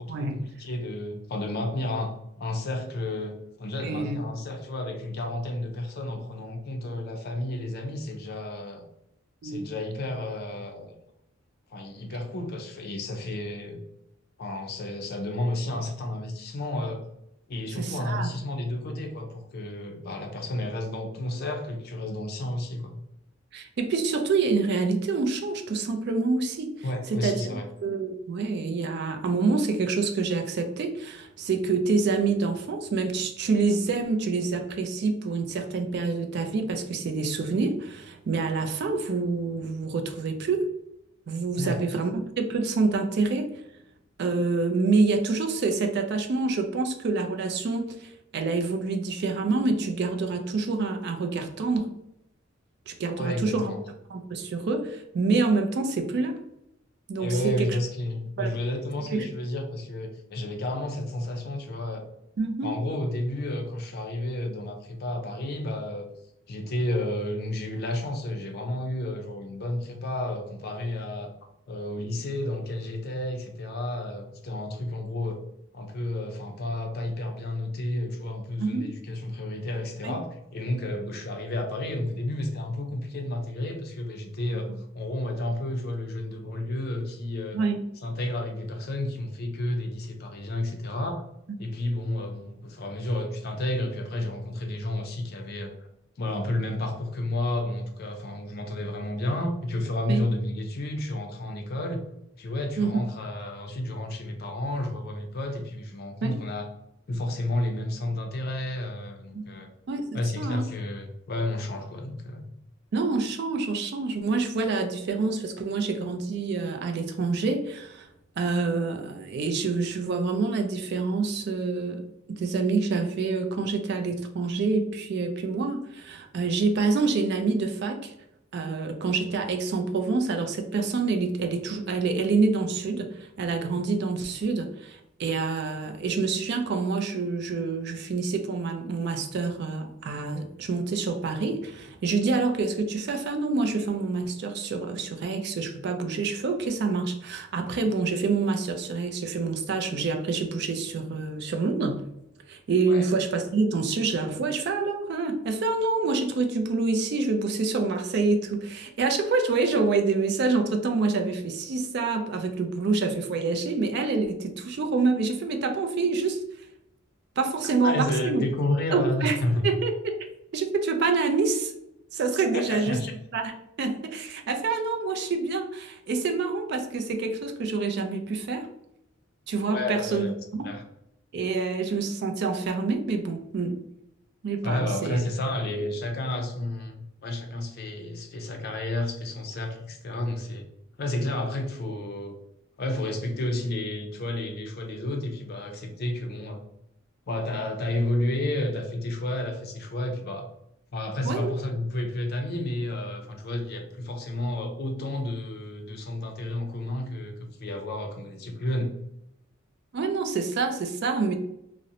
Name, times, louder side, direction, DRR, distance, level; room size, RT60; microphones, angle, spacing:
voice 1, 0.0-2.1 2.4-8.9 9.4-11.0 11.7-13.8 14.4-17.1 17.5-23.0 26.8-27.6 41.6-41.8 53.2-53.8 57.2-62.1 62.6-66.1 66.5-75.4 75.7-87.6 88.0-91.2 91.6-95.7 96.2-102.0 102.4-106.7 107.1-109.7 110.1-112.5 152.9-153.1 167.6-169.6 172.5-173.1 179.7-180.4 180.6-180.8 184.6-190.7 191.0-192.4 192.8-196.6 197.3-200.5 200.9-208.9, left 1 dB, 50° left, 4 dB, 0.4 m, -31 dB
voice 2, 3.8-4.2 9.4-9.7 17.8-18.3 23.5-26.8 27.1-40.7 41.3-43.5 44.2-51.9 52.9-53.7 54.1-56.4 57.1-57.8 58.4-58.5 59.1-59.2 62.4-62.7 78.6-78.9 80.0-80.2 87.5-87.8 100.1-100.2 102.8-102.9 106.2-106.4 109.3-109.4 109.9-110.7 112.9-118.1 118.4-122.0 122.3-128.1 128.5-152.0 152.5-166.4 167.4-168.4 168.9-169.4 169.6-170.2 170.5-171.7 172.1-173.0 173.3-173.5 173.8-178.7 179.5-180.2 180.5-180.7 181.3-183.8 184.4-185.2 201.2-201.6 209.9-211.4, right 4 dB, 55° right, 5 dB, 0.3 m, -27 dB
2.5 x 2.0 x 2.7 m, 0.79 s
head